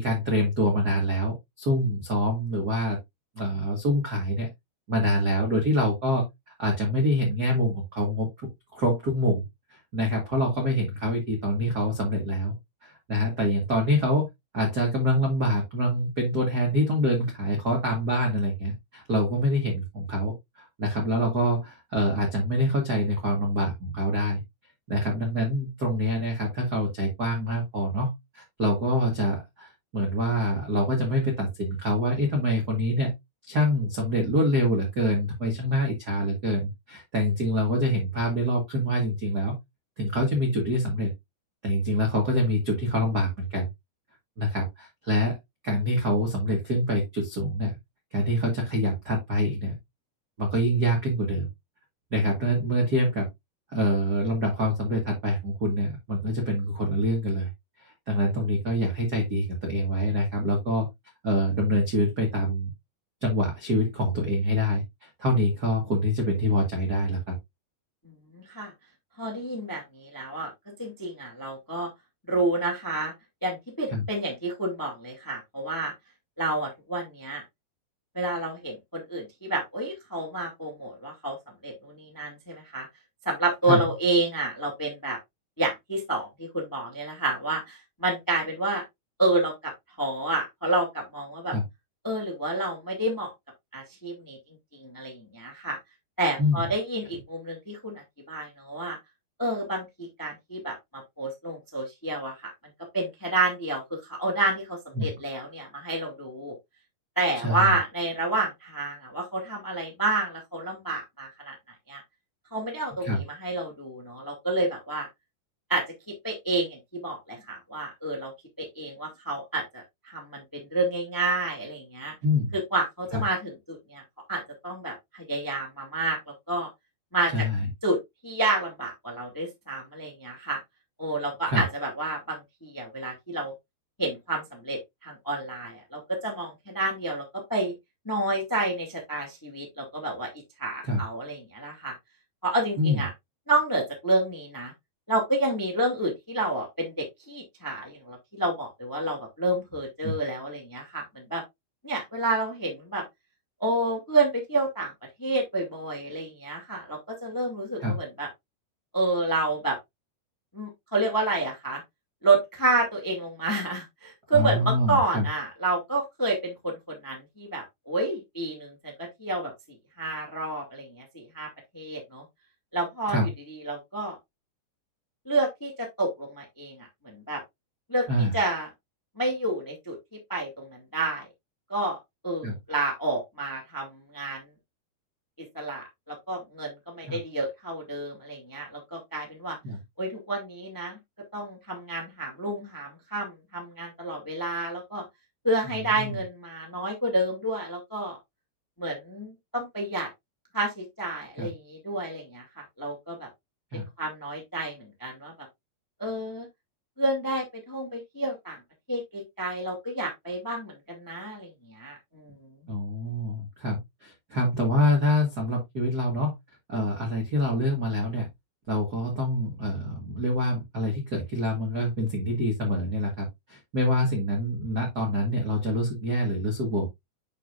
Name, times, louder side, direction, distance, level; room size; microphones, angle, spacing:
voice 1, 0.0-3.0 3.3-4.5 4.9-6.2 6.6-8.3 8.7-9.4 9.7-12.5 12.8-14.3 14.5-24.4 24.9-33.1 33.5-39.6 40.0-41.1 41.6-43.7 44.4-45.4 45.6-47.7 48.1-49.7 50.4-51.5 52.1-53.3 53.7-57.5 57.8-60.9 61.2-62.7 63.2-67.4 73.9-74.0 83.7-83.8 91.5-91.6 96.4-96.7 104.9-105.1 107.4-107.7 113.0-113.2 122.2-122.5 123.1-123.2 127.3-127.6 131.5-131.6 140.8-141.0 142.8-143.0 150.0-150.1 157.8-157.9 164.3-165.2 173.1-173.3 178.1-178.4 182.4-182.6 187.1-187.2 189.6-189.8 195.8-196.2 201.4-201.5 203.7-203.9 212.7-216.3 216.7-218.3 218.7-226.9, equal, 60° right, 1.0 m, -25 dB
voice 2, 68.0-68.7 69.2-71.9 72.3-73.1 73.4-75.9 76.4-77.4 78.1-81.4 81.6-82.8 83.2-85.2 85.6-88.8 89.2-89.7 90.0-91.5 92.0-93.3 93.7-94.4 94.8-95.8 96.2-99.0 99.4-102.5 102.9-106.5 107.1-111.5 111.9-112.0 112.5-115.1 115.7-118.3 118.6-122.1 122.5-124.0 124.3-126.2 126.5-126.7 127.1-127.4 127.8-130.6 131.0-133.5 134.0-137.7 138.0-140.3 140.6-141.9 142.4-143.1 143.5-144.7 145.1-151.4 151.8-153.0 153.6-154.9 155.2-158.3 158.9-159.8 160.5-161.8 162.2-169.5 170.0-171.5 171.7-172.2 172.7-173.2 173.6-174.2 175.2-177.4 177.9-178.1 178.3-178.7 179.2-180.0 180.3-181.2 181.7-182.0 182.2-184.4 185.5-189.6 190.0-191.0 191.3-195.0 195.4-198.2 198.8-200.1 200.5-203.3 203.7-205.5 206.0-206.5 207.0-208.6 208.9-212.3, right 2 dB, 15° left, 0.7 m, -29 dB
8.3 x 5.7 x 2.4 m
omnidirectional pair, 4.7 m